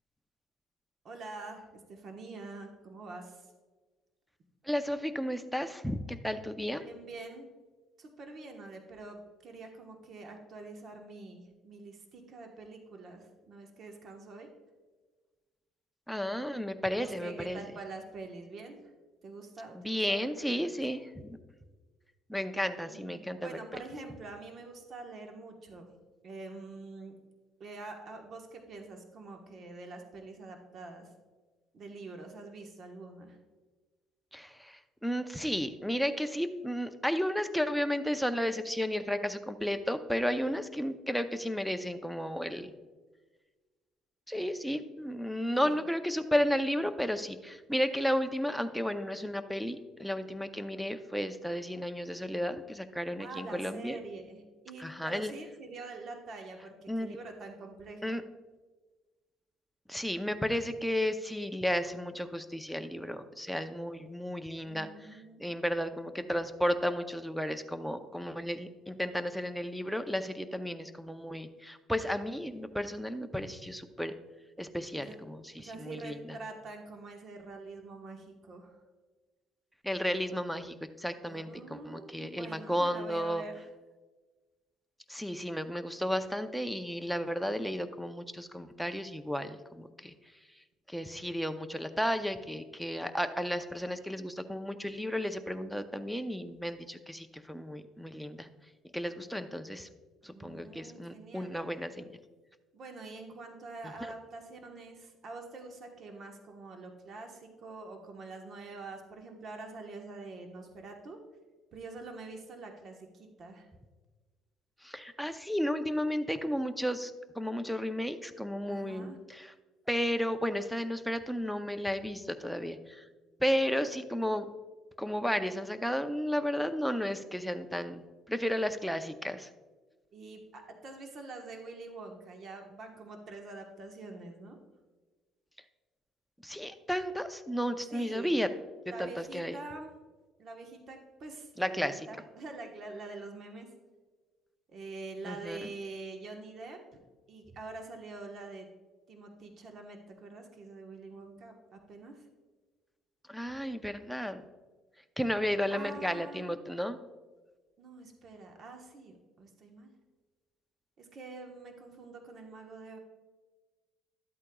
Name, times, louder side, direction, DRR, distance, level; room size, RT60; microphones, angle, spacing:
voice 1, 1.0-3.5 6.8-7.5 8.0-14.5 17.0-18.8 19.2-20.7 22.8-25.9 26.2-27.1 27.6-31.1 31.7-33.4 45.5-45.8 53.2-58.2 64.6-65.5 75.0-75.2 75.6-78.8 81.2-83.7 100.3-101.8 102.7-111.2 111.7-113.7 118.6-119.2 130.1-134.6 137.9-138.4 138.9-139.9 140.4-141.8 142.1-143.7 144.7-146.8 147.3-148.7 149.1-152.2 155.7-156.6 157.8-159.9 161.0-163.0, right 3 dB, 50° right, 3 dB, 1.2 m, -46 dB
voice 2, 4.6-6.9 16.1-17.6 19.7-21.4 22.3-23.8 34.3-42.7 44.3-54.0 54.8-55.3 56.9-57.2 58.0-58.2 59.9-74.1 74.6-76.4 79.8-83.4 85.1-90.1 90.9-98.5 98.9-99.9 100.2-102.1 114.8-119.5 119.9-123.1 123.4-124.5 125.0-129.5 136.4-138.5 139.0-139.6 141.6-142.0 145.2-145.7 153.3-154.4 155.2-157.0, equal, ahead, 8 dB, 0.5 m, -33 dB
12.5 x 8.4 x 2.3 m, 1.3 s
cardioid pair, 115°, 0 cm